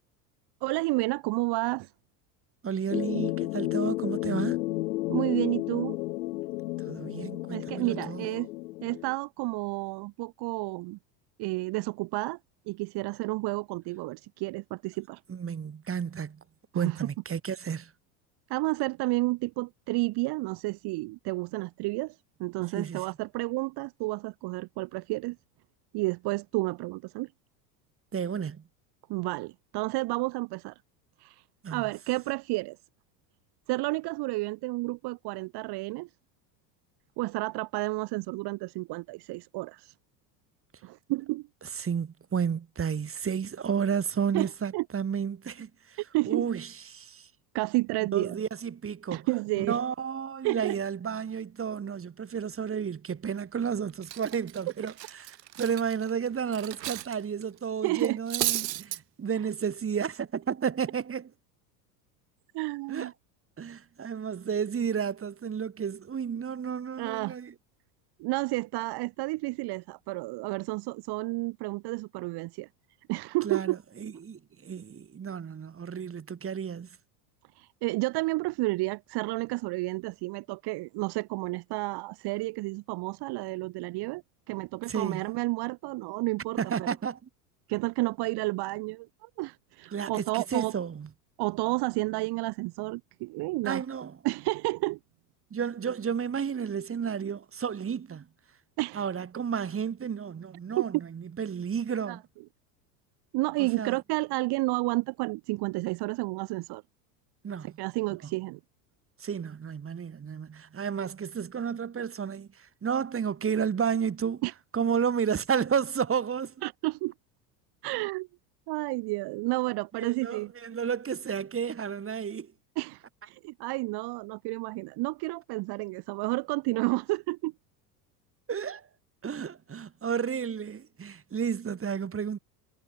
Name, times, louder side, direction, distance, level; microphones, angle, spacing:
voice 1, 0.6-1.9 5.1-6.0 7.5-8.5 8.8-11.0 11.4-12.4 12.7-15.2 16.7-17.0 18.5-25.4 25.9-27.3 29.1-30.7 31.2-31.4 31.7-32.8 33.7-36.1 37.2-39.9 40.8-41.5 44.3-44.8 46.1-46.5 47.5-48.4 49.1-49.8 50.4-50.8 57.8-58.2 62.5-63.1 67.0-67.4 68.2-72.7 73.1-73.8 77.6-84.2 84.5-86.9 87.7-90.7 91.4-93.8 94.2-95.0 98.8-99.1 100.8-100.9 102.1-102.2 103.3-106.8 107.6-108.6 114.4-114.5 116.6-117.1 117.8-118.3 118.7-120.5 122.8-127.5, right 22 dB, 55° right, 1.6 m, -31 dB
voice 2, 2.6-4.6 6.8-8.3 15.3-16.4 16.7-17.9 22.7-23.1 28.1-28.6 31.6-31.8 41.8-46.0 46.3-47.3 48.0-49.3 49.5-54.9 55.6-61.3 62.9-63.1 63.6-67.5 73.4-76.9 84.9-85.3 86.6-87.3 89.9-91.1 93.6-94.2 95.5-98.3 98.9-102.2 103.6-104.0 107.4-107.8 108.2-108.3 109.2-114.4 114.7-116.5 120.0-122.5 128.5-128.9 129.2-132.4, right 7 dB, 25° right, 4.9 m, -32 dB
sound 1, 2.9-9.1, left 18 dB, 80° left, 3.6 m, -32 dB
Cutlery silverware, 53.4-53.7 54.0-57.1 57.4-57.6 58.0-59.0, right 15 dB, 85° right, 5.2 m, -33 dB
supercardioid pair, 100°, 48 cm